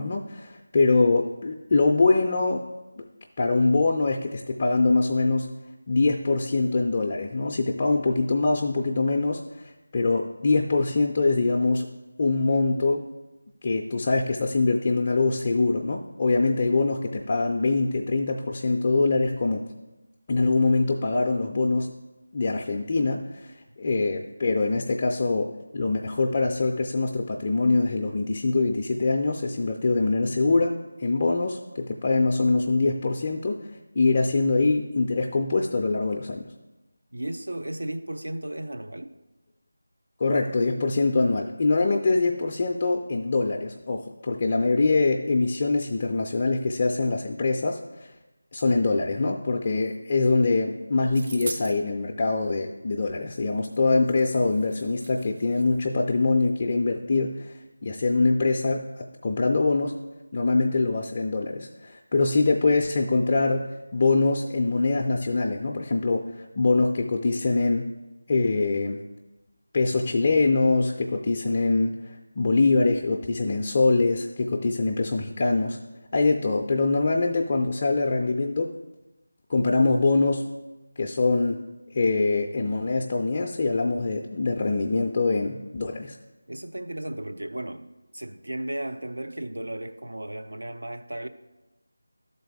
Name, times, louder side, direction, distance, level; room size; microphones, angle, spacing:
voice 1, 0.0-2.6 3.0-3.1 3.4-5.5 5.9-11.9 12.2-13.0 13.6-19.6 20.3-21.9 22.3-33.6 33.9-36.5 40.2-48.1 48.5-59.9 60.3-63.6 63.9-67.9 68.3-69.0 69.7-75.8 76.1-78.7 79.5-80.5 81.0-81.6 81.9-86.2, left 3 dB, 35° left, 0.4 m, -24 dB
voice 2, 37.1-39.2 86.5-87.9 88.1-91.3, right 1 dB, 75° right, 0.5 m, -34 dB
sound 1, 51.1-51.8 53.7-53.8 54.1-55.8, right 2 dB, 35° right, 0.6 m, -40 dB
11.5 x 4.0 x 3.5 m
figure-of-eight pair, 165°, 0 cm